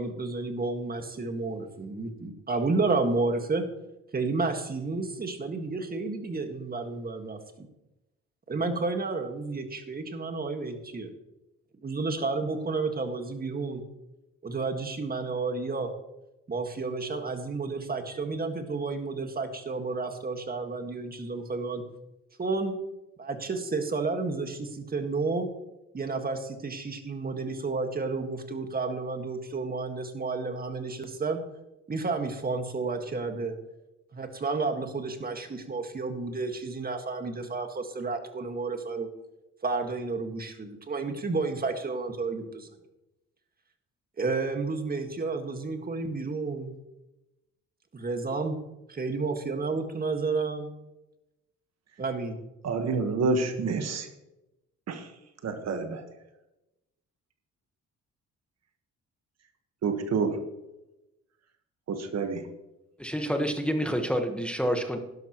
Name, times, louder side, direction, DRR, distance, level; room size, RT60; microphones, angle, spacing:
voice 1, 0.0-3.6 4.1-7.7 8.5-11.1 11.8-13.8 14.4-15.9 16.5-21.8 22.4-22.7 23.2-25.5 25.9-31.4 31.9-33.5 34.1-39.1 39.6-42.7 44.2-46.7 47.9-48.6 48.9-50.7 52.0-52.4, right 3 dB, 30° right, 5 dB, 1.7 m, -31 dB
voice 2, 52.6-54.1 54.9-55.1 55.4-56.0 59.8-60.4 61.9-62.5, right 4 dB, 60° right, 7 dB, 1.4 m, -28 dB
voice 3, 63.0-65.0, equal, 5° left, 5 dB, 1.3 m, -28 dB
11.5 x 11.5 x 3.0 m, 0.95 s
cardioid pair, 90°, 30 cm